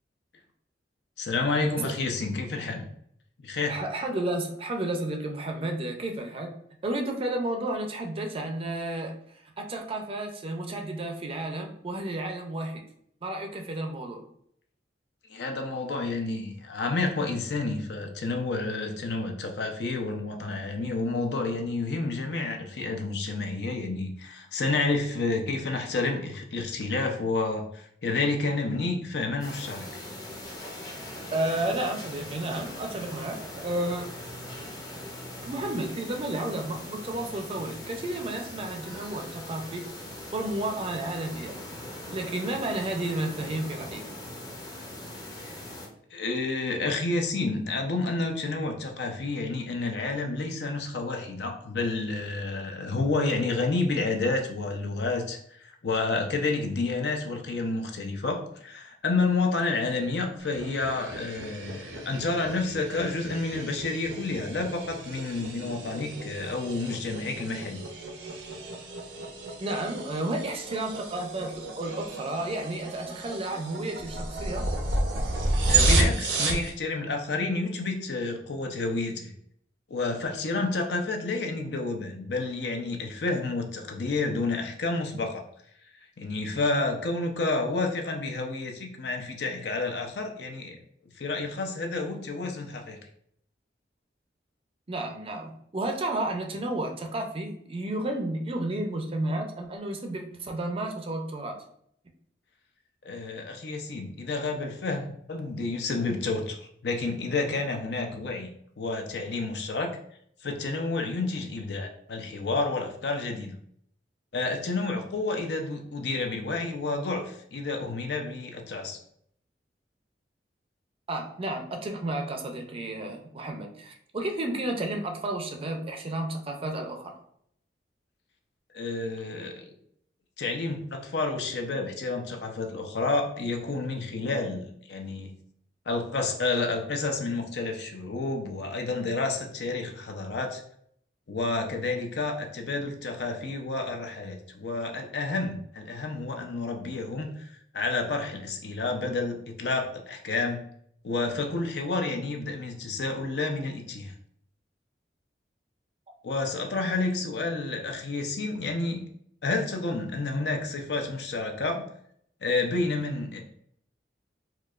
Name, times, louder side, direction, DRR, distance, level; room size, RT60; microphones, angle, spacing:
voice 1, 1.2-2.8 3.4-3.8 15.3-29.8 45.2-45.6 46.1-67.8 75.7-79.3 79.9-85.4 86.2-90.8 91.2-93.0 103.0-108.5 108.8-110.0 110.4-113.5 114.3-119.0 128.7-129.7 130.4-135.3 135.9-140.6 141.3-150.6 151.0-154.1 156.2-159.0 159.4-161.8 162.4-163.4, left 3 dB, 70° left, 3 dB, 0.6 m, -30 dB
voice 2, 3.7-6.5 6.8-12.8 13.2-14.2 31.3-34.1 35.4-39.8 40.3-41.6 42.1-44.0 69.6-74.7 94.9-101.6 121.1-127.2, right 1 dB, 35° right, 3 dB, 0.5 m, -32 dB
Ambiente interior Galpón vacío día, 29.4-45.9, left 1 dB, 20° left, 0.7 m, -41 dB
sound 1, 60.4-76.7, right 2 dB, 85° right, 0.7 m, -31 dB
4.5 x 2.4 x 2.4 m, 0.67 s
head